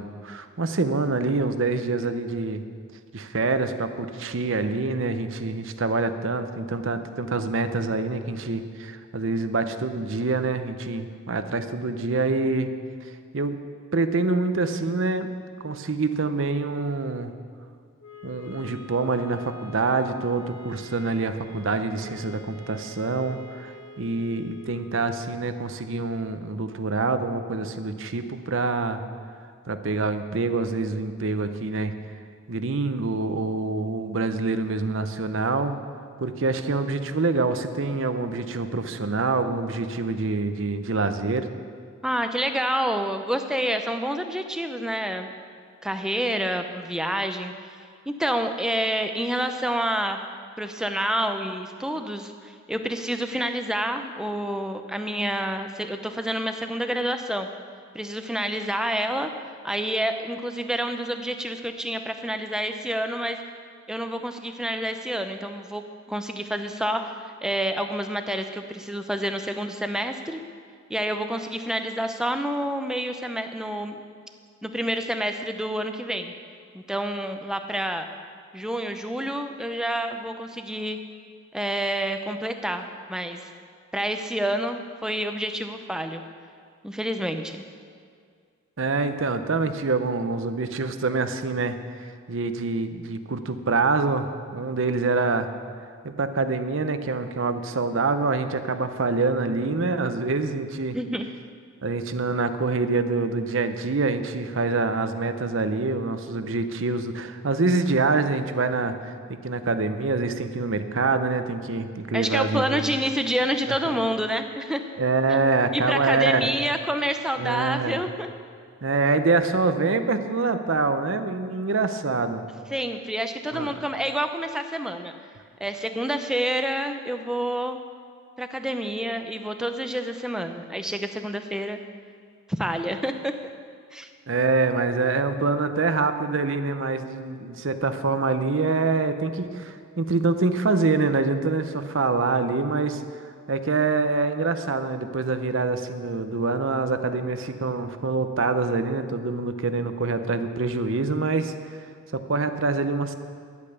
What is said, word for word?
uma semana ali, uns dez dias ali de, de férias para curtir ali, né? A gente, a gente trabalha tanto, tem tanta, tem tantas metas aí, né? Que a gente às vezes bate todo dia, né? A gente vai atrás todo dia e eu pretendo muito assim, né? Conseguir também um, um, um diploma ali na faculdade, tô, tô cursando ali a faculdade de ciência da computação e tentar assim, né? Conseguir um, um doutorado, alguma coisa assim do tipo para para pegar o emprego, às vezes o emprego aqui, né, gringo ou brasileiro mesmo nacional, porque acho que é um objetivo legal. Você tem algum objetivo profissional, algum objetivo de, de, de lazer? Ah, que legal! Gostei. São bons objetivos, né? Carreira, viagem. Então, é, em relação a profissional e estudos, eu preciso finalizar o, a minha. Eu estou fazendo minha segunda graduação. Preciso finalizar ela. Aí, é, inclusive, era um dos objetivos que eu tinha para finalizar esse ano, mas eu não vou conseguir finalizar esse ano. Então, vou conseguir fazer só é, algumas matérias que eu preciso fazer no segundo semestre. E aí, eu vou conseguir finalizar só no meio semestre, no, no primeiro semestre do ano que vem. Então, lá para junho, julho, eu já vou conseguir é, completar. Mas para esse ano foi objetivo falho, infelizmente. É, então, eu também tive alguns objetivos também assim, né, de, de, de curto prazo. Um deles era ir pra academia, né, que é um, que é um hábito saudável. A gente acaba falhando ali, né, às vezes a gente, a gente na, na correria do, do dia a dia, a gente faz a- as metas ali, os nossos objetivos, às vezes diários, né, a gente vai na, tem que ir na academia, às vezes tem que ir no mercado, né, tem que, tem que Acho que é levar o as plano de início de ano de todo mundo, né? É, Ir pra acaba, é, academia, comer saudável. é, a ideia só vem perto do Natal, né, engraçado. Sempre. Acho que todo mundo come... é igual começar a semana. É, segunda-feira eu vou pra academia e vou todos os dias da semana. Aí chega segunda-feira, falha. É, mas é é um plano até rápido ali, né? Mas de de certa forma ali é tem que, entretanto tem que fazer, né? Não adianta, né, só falar ali, mas é que é, é engraçado, né? Depois da virada assim do, do ano, as academias ficam, ficam lotadas ali, né? Todo mundo querendo correr atrás do prejuízo, mas só corre atrás ali umas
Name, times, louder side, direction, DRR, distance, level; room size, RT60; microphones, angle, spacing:
voice 1, 0.0-2.6 3.1-12.7 13.0-13.6 13.9-15.3 15.6-17.3 18.2-29.0 29.6-31.9 32.5-35.8 36.2-41.5 88.8-91.8 92.3-95.5 96.0-101.0 101.8-109.1 109.4-112.9 113.7-113.9 115.0-116.5 117.4-118.0 118.8-122.4 123.5-123.7 134.3-143.0 143.5-151.5 152.1-153.2, right 3 dB, 60° right, 10 dB, 0.7 m, -25 dB
sound 1, 18.0-25.0, left 1 dB, 70° left, 0.9 m, -45 dB
voice 2, 42.0-45.3 45.8-47.8 48.1-50.2 50.6-57.5 57.9-59.3 59.6-63.4 63.9-65.8 66.1-70.4 70.9-74.0 74.6-76.3 76.7-78.1 78.5-81.0 81.5-83.4 83.9-86.2 86.8-87.6 100.9-101.2 112.1-114.8 115.7-118.3 122.7-125.1 125.6-127.8 128.4-131.8 132.5-133.3 133.9-134.1, equal, 5° right, 6 dB, 0.5 m, -28 dB
10.5 x 8.4 x 6.9 m, 2.1 s
head